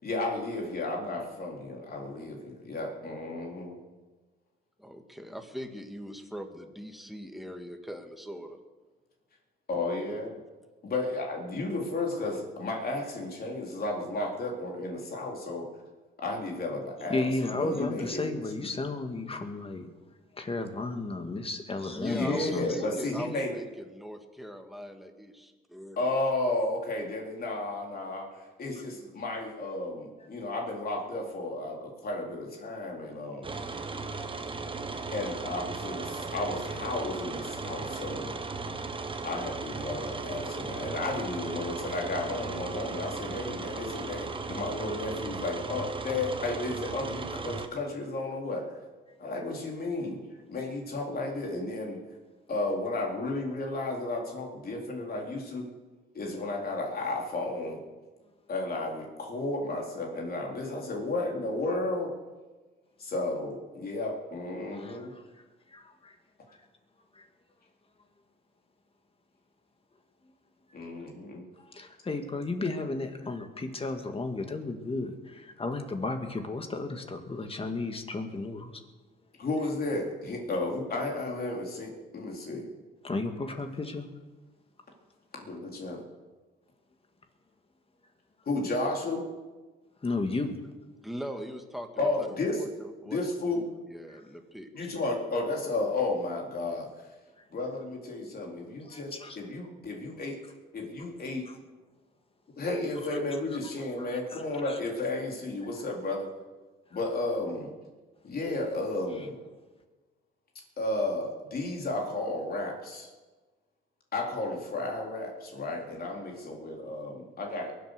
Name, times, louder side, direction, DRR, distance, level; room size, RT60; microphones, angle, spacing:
voice 1, 0.0-3.8 9.7-10.4 10.8-15.7 16.2-18.3 18.6-18.7 22.0-23.5 26.0-33.6 35.1-38.4 39.2-48.7 49.2-50.2 50.5-52.0 52.5-55.6 56.1-57.8 58.5-62.1 63.0-65.1 70.7-71.4 79.4-82.7 85.4-86.0 88.5-89.2 92.0-92.6 93.1-93.6 94.7-96.9 97.5-100.4 100.7-101.4 102.6-106.3 106.9-107.7 108.2-109.4 110.8-113.1 114.1-117.8, left 2 dB, 50° left, 0 dB, 3.7 m, -33 dB
voice 2, 4.8-8.6 10.1-10.2 21.9-26.0 91.0-93.2 93.5-94.9, equal, ahead, 5 dB, 1.9 m, -41 dB
voice 3, 17.1-19.9 20.3-22.9 33.8-33.9 64.7-65.4 65.7-66.2 66.5-66.6 67.1-67.3 71.5-78.8 83.0-84.1 90.0-90.6 94.1-94.2 98.8-99.4 103.1-103.2 104.0-104.8 109.2-109.3, left 3 dB, 30° left, 6 dB, 1.9 m, -34 dB
sound 1, 33.4-47.7, right 4 dB, 25° right, 1.2 m, -36 dB
22.0 x 7.9 x 6.6 m, 1.3 s
cardioid pair, 90°, 20 cm